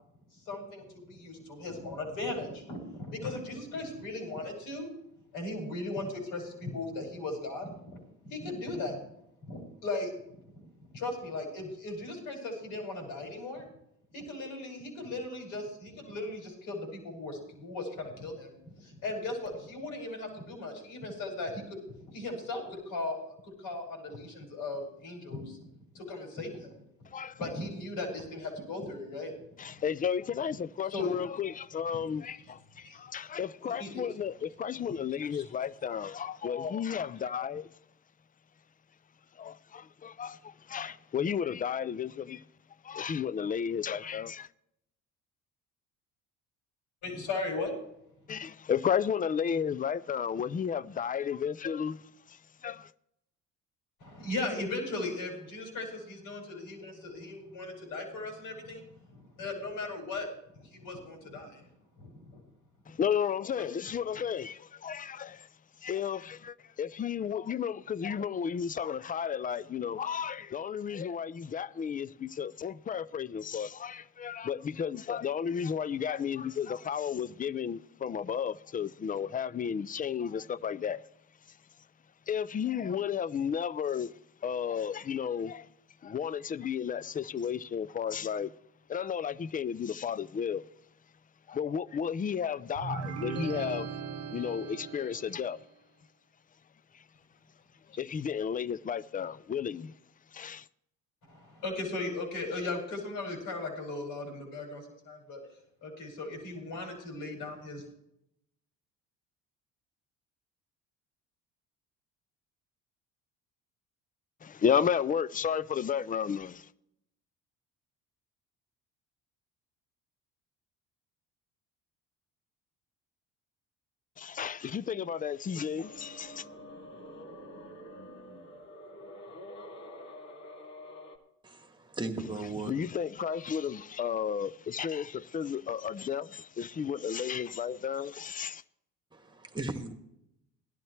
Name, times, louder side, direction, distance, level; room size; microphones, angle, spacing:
voice 1, 0.3-4.9 5.3-9.0 9.5-10.1 10.9-13.6 14.1-25.7 25.9-26.8 27.4-29.3 30.9-31.2 32.8-33.0 33.4-33.9 35.3-35.4 47.0-47.7 54.0-60.3 60.5-61.7 62.0-62.4 63.6-63.7 101.3-105.4 105.8-107.8, left 2 dB, 70° left, 6.0 m, -38 dB
voice 2, 29.6-37.7 39.4-42.4 42.8-44.5 48.3-52.9 62.9-65.5 65.8-81.0 81.5-81.6 82.3-85.7 86.0-88.5 88.9-90.6 91.5-93.9 94.3-95.6 96.9-97.0 98.0-99.9 100.3-100.7 114.4-116.7 124.2-126.4 132.7-138.6, left 7 dB, 25° left, 0.5 m, -33 dB
sound 1, 92.8-95.6, right 6 dB, 45° right, 1.1 m, -38 dB
sound 2, 125.8-131.2, equal, 50° left, 2.9 m, -47 dB
voice 3, 131.4-132.7 139.1-139.9, right 2 dB, 15° right, 2.0 m, -37 dB
18.0 x 12.0 x 3.2 m
supercardioid pair, 70°, 35 cm